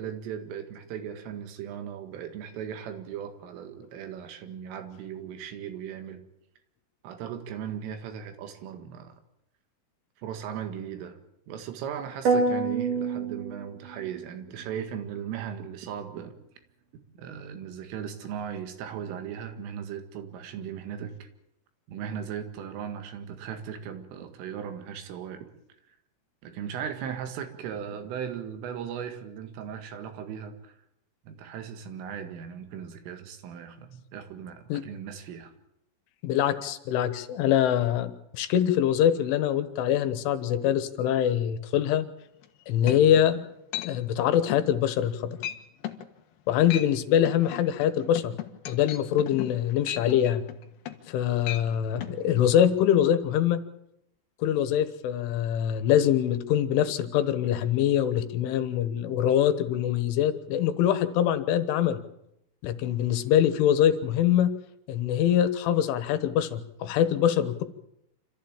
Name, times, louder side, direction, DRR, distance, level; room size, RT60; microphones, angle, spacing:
voice 1, 0.0-6.2 7.0-9.1 10.2-11.2 11.5-16.3 17.2-21.3 21.9-25.5 26.4-30.7 31.3-35.5 52.0-52.1, right 8 dB, 80° right, 8 dB, 4.4 m, -37 dB
sound 1, 12.3-14.2, right 4 dB, 50° right, 3.4 m, -27 dB
voice 2, 36.2-42.1 42.7-43.4 43.8-45.4 46.5-48.4 48.7-50.5 51.1-53.6 54.4-62.0 62.6-64.5 64.9-67.6, left 10 dB, 80° left, 11 dB, 3.6 m, -24 dB
sound 2, 42.4-42.5 42.9-43.3 43.7-43.9 44.3-44.7 45.0-45.2 45.4-45.6 45.8-46.1 46.5-46.9 47.2-51.1 51.4-51.6 52.0-52.1, left 11 dB, 65° left, 2.6 m, -36 dB
27.0 x 14.5 x 8.9 m, 0.81 s
omnidirectional pair, 5.7 m